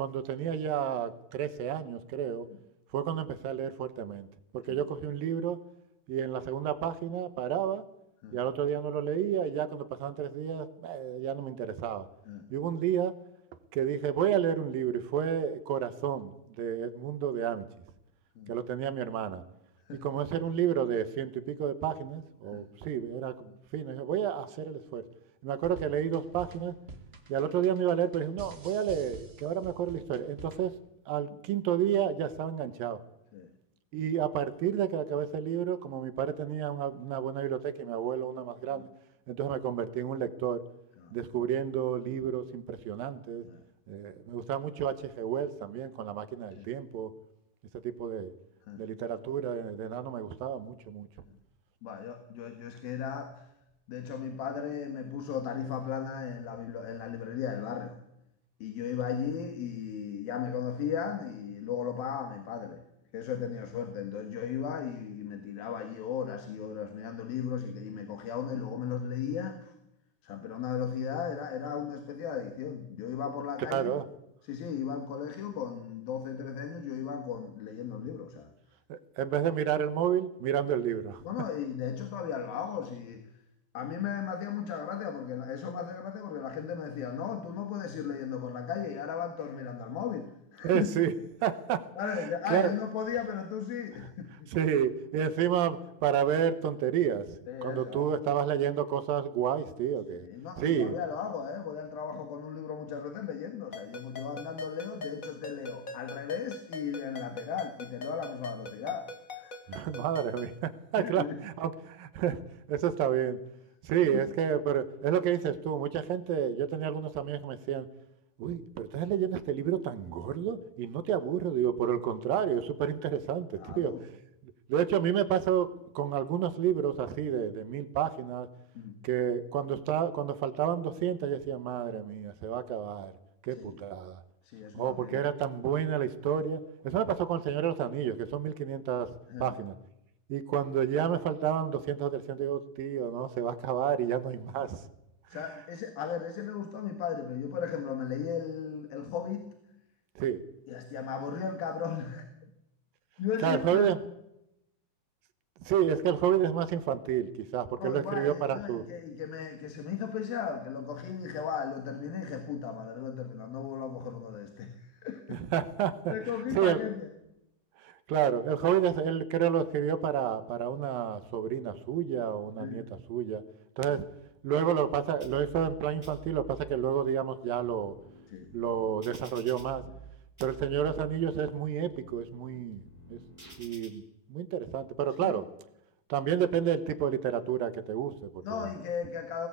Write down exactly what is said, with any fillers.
Cuando tenía ya trece años, creo, fue cuando empecé a leer fuertemente. Porque yo cogí un libro y en la segunda página paraba y al otro día no lo leía y ya cuando pasaban tres días eh, ya no me interesaba. Y hubo un día que dije, voy a leer un libro y fue Corazón, de Edmundo de Amichis, que lo tenía mi hermana. Y como ese era un libro de ciento y pico de páginas, o sí, era fino, dije, voy a hacer el esfuerzo. Y me acuerdo que leí dos páginas y al otro día me iba a leer, pero dije, no, voy a leer, que ahora me acuerdo la historia. Entonces, al quinto día ya estaba enganchado. Sí. Y a partir de que acabé ese libro, como mi padre tenía una, una buena biblioteca y mi abuelo una más grande, entonces me convertí en un lector, descubriendo libros impresionantes. Eh, me gustaba mucho H G Wells también, con La máquina del tiempo. Este tipo de, de literatura de, de enano me gustaba mucho, mucho. Bueno, yo, yo, yo es que era... De hecho, mi padre me puso tarifa plana en la, en la librería del barrio. Y yo iba allí y ya me conocían y luego lo pagaba mi padre. Que eso he tenido suerte. Entonces yo iba y me tiraba allí horas y horas mirando libros y, y me cogía uno y luego me los leía. O sea, pero a una velocidad era, era una especie de adicción. Yo iba por la calle... Claro. Sí, sí, iba al colegio con doce, trece años, yo iba con, leyendo el libro, o sea... En vez de mirar el móvil, mirando el libro. Bueno, y de hecho todavía lo hago, sí. A mí me, me hacía mucha gracia, porque eso me hace gracia porque la gente me decía, no, tú no puedes ir leyendo por la calle, y ahora van todos mirando al móvil. Sí. Vale, ah, claro. Yo no podía, pero tú sí. Sí, y encima para ver tonterías, sí, cuando tú no. estabas leyendo cosas guays, tío. Que... Sí, no, sí. Todavía lo hago, ¿eh? Voy al trabajo con un libro muchas veces leyendo, o sea, yo, yo andando leo, de hecho te leo al revés y en lateral, y te leo a la misma velocidad. Madre mía, claro, aunque, eso está bien. Sí, es que, pero es lo que dices tú, mucha gente, yo tenía algunos amigos que me decían, uy, pero estás leyendo este libro tan gordo y no te aburro, digo, por el contrario, es súper interesante, tío. De hecho, a mí me pasa con algunos libros así de, de mil páginas, que cuando, está, cuando faltaban doscientas yo decía, madre mía, se va a acabar, qué putada. Sí, oh, porque era tan buena la historia. Eso me pasó con El Señor de los Anillos, que son mil quinientas páginas. Y cuando ya me faltaban doscientas o trescientas, digo, tío, no, se va a acabar y ya no hay más. O sea, ese, a ver, ese me gustó a mi padre, pero yo, por ejemplo, me leí el, el Hobbit. Sí. Y hostia, me aburrió el cabrón. Yo claro, el Hobbit es... Sí, es que el Hobbit es más infantil, quizás, porque él lo escribió para su... Que, que, me, que se me hizo pesado, que lo cogí y dije, va, lo terminé y dije, puta madre, lo he terminado, no vuelvo a coger uno de este. Me cogí sí, el... Claro, el Hobbit, es, él creo lo escribió para, para una sobrina suya o una sí. nieta suya. Entonces, luego lo pasa, lo hizo en plan infantil, lo que pasa es que luego, digamos, ya lo, sí. lo desarrolló más. Pero El Señor de los Anillos es muy épico, es muy, es, y muy interesante. Pero claro, también depende del tipo de literatura que te guste. Porque... No, y que, que cada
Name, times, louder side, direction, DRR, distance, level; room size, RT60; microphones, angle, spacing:
voice 1, 0.0-2.5 2.9-4.3 4.5-5.6 6.1-7.8 8.3-12.1 12.5-13.2 13.7-16.3 16.6-17.7 18.5-19.4 19.9-25.1 25.4-26.8 27.3-30.7 31.1-33.0 33.9-38.9 39.3-40.6 41.1-43.4 43.9-47.1 47.8-48.3 48.8-51.1 73.6-74.0 78.9-81.2 90.6-91.1 91.4-92.7 94.5-100.3 100.6-100.9 109.7-112.4 112.7-113.4 113.8-117.9 118.4-123.9 124.4-125.7 126.0-128.5 129.0-133.1 133.4-134.2 134.7-139.1 139.4-139.7 140.3-144.8 145.3-145.4 150.2-150.4 153.4-154.0 155.7-158.8 165.3-166.1 166.5-166.8 167.8-172.8 173.1-173.4 173.8-174.1 174.4-177.9 178.5-179.9 180.4-182.8 183.1-183.2 183.6-184.0 184.3-185.5 186.1-188.7, right 9 dB, 80° right, 11 dB, 2.9 m, -30 dB
sound 1, 25.5-30.8, right 3 dB, 40° right, 0.8 m, -48 dB
voice 2, 51.8-53.5 53.9-58.0 58.6-62.8 63.1-69.7 70.2-73.9 74.4-78.5 81.2-83.3 83.8-90.9 92.0-94.5 97.5-98.1 100.1-109.6 111.0-111.4 114.0-114.2 123.6-124.0 128.8-129.0 133.5-133.8 134.4-135.2 139.3-139.6 144.6-144.7 145.3-149.5 150.7-152.3 153.2-153.9 157.8-165.4 166.1-167.1 172.6-172.9 173.8-174.0 178.3-178.5 185.2-185.4 188.4-189.5, left 8 dB, 90° left, 6 dB, 3.6 m, -36 dB
Ringtone, 103.7-110.6, left 2 dB, 30° left, 1.7 m, -43 dB
sound 2, 175.2-175.7 176.0-176.7 177.3-180.1 180.4-181.1 181.7-183.9, right 4 dB, 10° right, 5.1 m, -50 dB
22.0 x 17.5 x 8.5 m, 0.84 s
omnidirectional pair, 4.1 m